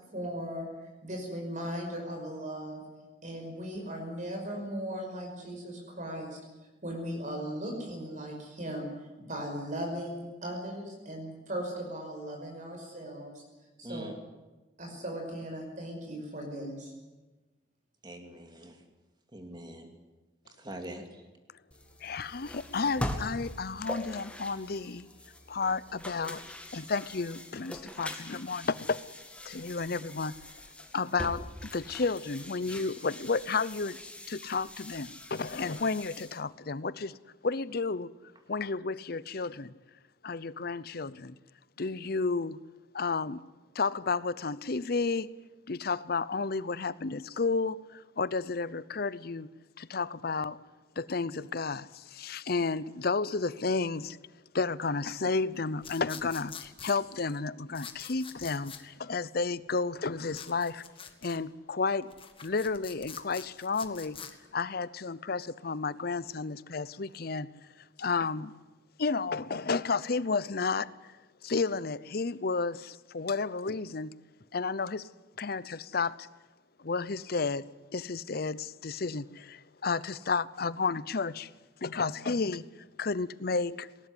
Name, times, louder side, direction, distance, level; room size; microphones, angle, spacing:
voice 1, 0.1-0.7 1.0-2.8 3.2-6.3 6.8-8.9 9.2-13.4 13.8-14.1 14.8-16.9, equal, 45° right, 5.5 m, -37 dB
voice 2, 13.8-14.1 18.0-18.8 19.3-19.9 20.5-21.2, right 1 dB, 25° right, 2.7 m, -43 dB
sound 1, 21.7-36.4, left 1 dB, 5° left, 2.0 m, -43 dB
voice 3, 22.0-25.1 25.5-26.4 26.7-29.0 29.4-30.3 30.9-34.0 34.3-37.2 37.4-38.1 38.5-39.7 40.2-41.4 41.8-42.6 42.9-43.4 43.7-45.3 45.7-49.5 49.8-50.6 51.0-54.2 54.5-60.8 61.2-62.1 62.4-64.2 64.5-67.5 68.0-68.5 69.0-70.9 71.4-74.1 74.5-75.1 75.4-76.3 76.8-81.5 81.8-82.6 83.0-83.9, left 4 dB, 55° left, 0.7 m, -32 dB
sound 2, 55.8-57.0 57.7-58.8 60.3-61.4 62.0-64.3, left 7 dB, 30° left, 1.8 m, -45 dB
19.5 x 18.5 x 9.9 m
head